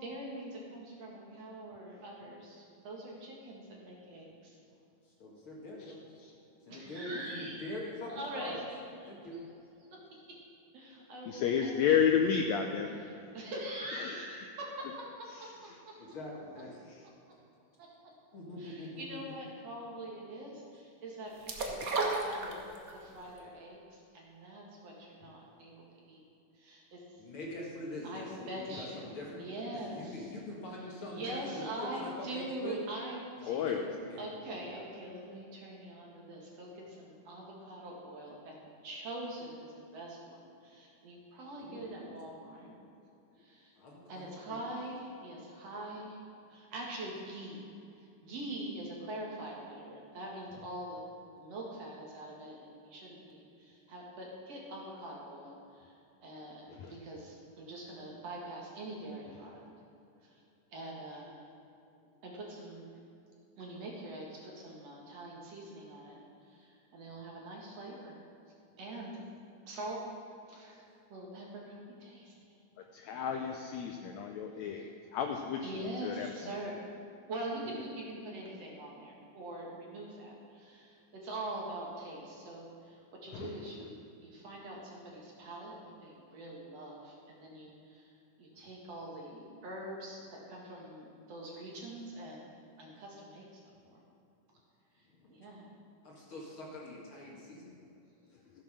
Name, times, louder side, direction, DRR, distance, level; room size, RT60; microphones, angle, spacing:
voice 1, 0.0-4.6 6.7-7.8 8.1-9.1 10.1-10.4 10.7-11.9 13.0-14.8 15.2-15.5 17.8-17.9 18.6-22.6 22.9-26.2 26.6-27.2 28.0-30.3 31.1-42.7 43.4-43.7 44.1-46.2 46.5-47.6 48.0-51.0 51.4-55.9 56.2-59.6 60.2-60.4 60.7-61.3 62.2-62.8 63.6-66.2 66.5-68.2 68.8-69.2 69.7-70.0 70.5-70.8 71.1-72.3 74.7-74.9 75.6-76.9 77.3-88.1 88.4-93.4 93.8-94.0 95.3-95.7, right 1 dB, 55° right, -2 dB, 2.8 m, -44 dB
voice 2, 5.0-6.0 6.7-8.6 9.0-9.4 12.1-12.2 16.0-16.9 18.3-19.3 27.2-32.8 33.4-34.3 41.6-42.1 43.8-44.7 95.2-95.5 96.0-97.8, left 1 dB, 45° left, -3 dB, 2.2 m, -44 dB
voice 3, 11.3-13.3 13.9-14.3 21.8-21.9 33.5-33.8 56.7-56.9 72.9-76.5 83.3-83.6, left 7 dB, 75° left, 4 dB, 1.6 m, -32 dB
sound 1, 21.5-23.0 23.4-23.5, right 3 dB, 85° right, 0.7 m, -32 dB
15.0 x 7.6 x 6.3 m, 2.7 s
omnidirectional pair, 3.7 m